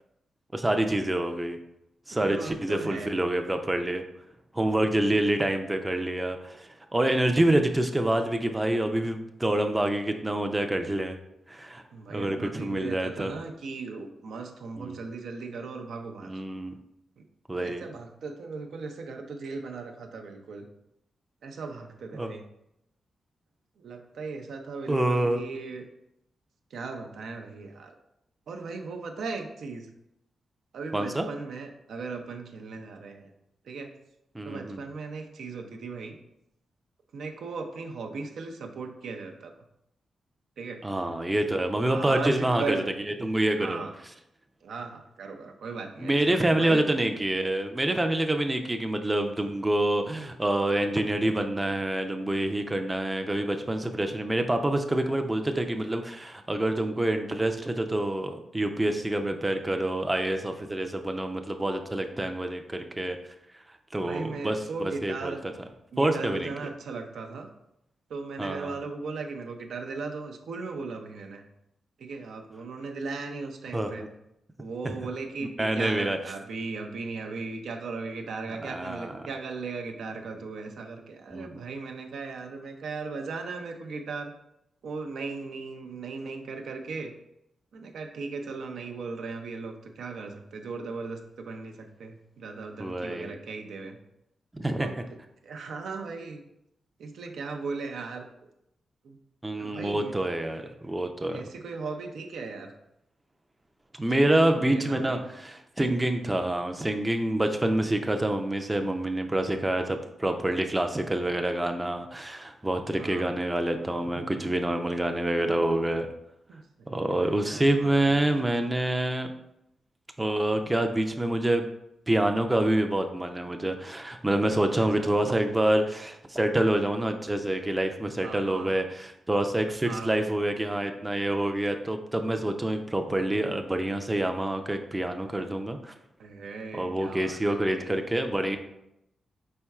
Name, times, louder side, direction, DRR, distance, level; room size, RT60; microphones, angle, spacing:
voice 1, 0.5-1.6 2.1-4.0 4.5-11.2 11.5-11.8 12.1-13.4 14.8-15.0 16.2-16.8 17.5-17.8 22.1-22.3 24.9-25.4 30.9-31.3 34.3-34.9 40.8-43.8 46.0-63.2 63.9-65.5 66.0-66.5 68.4-68.8 73.7-74.1 74.8-75.0 75.6-76.2 78.6-79.2 81.3-81.6 92.8-93.4 94.5-94.9 99.4-101.4 104.0-116.1 116.9-119.3 120.2-121.7 122.1-135.9 136.7-138.6, right 1 dB, 15° right, 5 dB, 0.4 m, -27 dB
voice 2, 2.1-3.1 11.9-16.3 17.2-17.3 17.6-20.7 21.4-22.4 23.8-25.8 26.7-27.9 28.5-29.9 30.7-33.3 33.7-33.9 34.4-36.2 37.1-39.5 40.6-41.0 41.9-42.9 43.6-43.9 44.6-46.8 64.0-65.4 65.9-67.5 68.1-71.4 72.0-74.1 74.6-84.3 84.8-87.1 87.7-94.0 94.8-95.0 95.4-96.4 97.0-98.3 99.0-99.2 99.6-100.2 101.3-102.7 104.2-105.2 113.0-113.3 114.1-114.3 116.5-118.5 124.8-125.6 128.2-128.7 129.9-130.3 133.1-133.2 136.2-138.0, right 4 dB, 80° right, 4 dB, 0.5 m, -37 dB
4.4 x 4.3 x 2.3 m, 0.81 s
cardioid pair, 80°, 0 cm